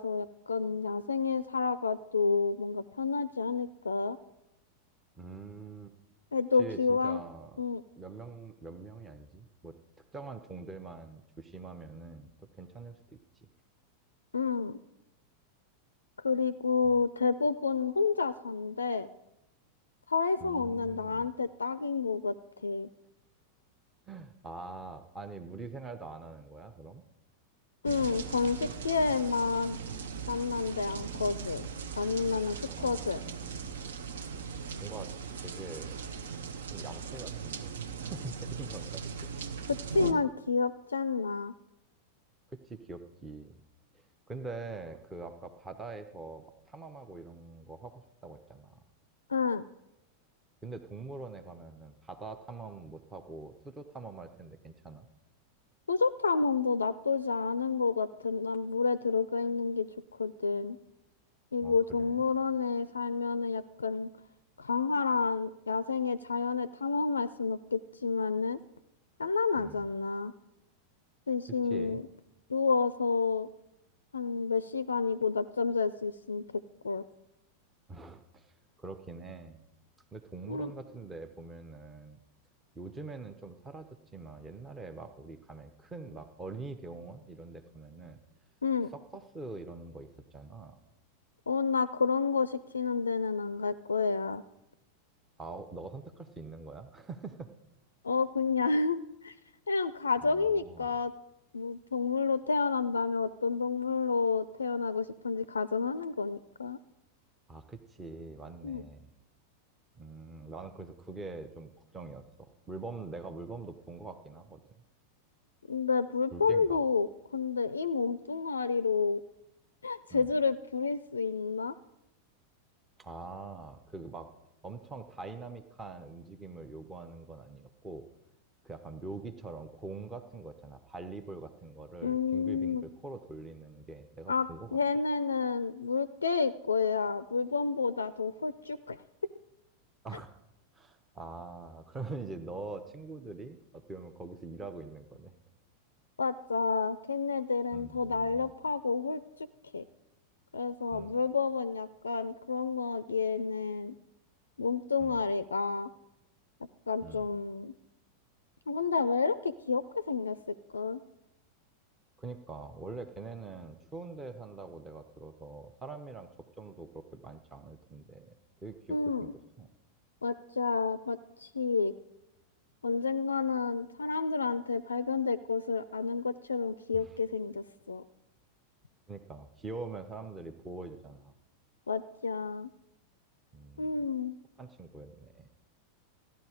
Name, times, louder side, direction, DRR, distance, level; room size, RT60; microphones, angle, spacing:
voice 1, 0.0-4.2 6.3-7.2 7.6-7.8 14.3-14.8 16.2-19.1 20.1-22.3 22.6-22.9 27.8-29.8 30.3-31.7 32.0-33.2 39.7-41.5 49.3-49.6 55.9-59.9 60.2-60.8 61.5-64.1 64.6-68.6 69.2-70.3 71.3-72.0 72.5-73.5 74.1-76.4 76.8-77.0 80.5-80.7 88.6-88.9 91.5-94.4 98.0-99.3 99.7-101.1 101.5-106.8 108.6-108.8 115.7-119.2 119.8-121.7 132.0-132.8 134.3-139.0 146.2-149.5 149.7-149.8 150.5-153.9 154.6-155.9 156.9-157.7 158.7-160.4 160.7-161.0 168.9-169.3 170.2-171.9 172.8-178.0 181.9-182.7 183.8-184.4, left 5 dB, 75° left, 15 dB, 0.4 m, -30 dB
voice 2, 5.2-6.0 6.6-7.6 8.0-9.8 10.1-12.3 12.6-13.0 13.4-13.5 16.8-16.9 20.4-21.3 24.1-27.0 32.6-33.7 34.8-35.1 35.4-35.9 36.7-39.1 42.5-43.6 44.3-48.8 50.6-55.1 61.6-62.2 69.6-69.9 71.7-72.0 77.9-79.6 80.1-82.2 82.7-88.2 88.9-90.8 95.4-97.5 100.2-100.9 107.5-109.1 109.9-114.6 116.3-116.8 120.1-120.3 123.0-124.3 124.6-128.0 128.6-134.8 140.0-140.3 140.7-145.3 147.7-148.5 150.9-151.2 155.0-155.2 157.0-157.3 162.2-166.3 166.6-168.3 168.6-169.3 169.6-169.7 176.9-177.1 179.1-181.3 183.5-184.1 184.6-185.5, right 3 dB, 15° right, 8 dB, 0.9 m, -44 dB
sound 1, 27.9-40.1, right 5 dB, 60° right, 0.7 m, -39 dB
14.5 x 11.0 x 5.0 m, 0.89 s
figure-of-eight pair, 90°, 0 cm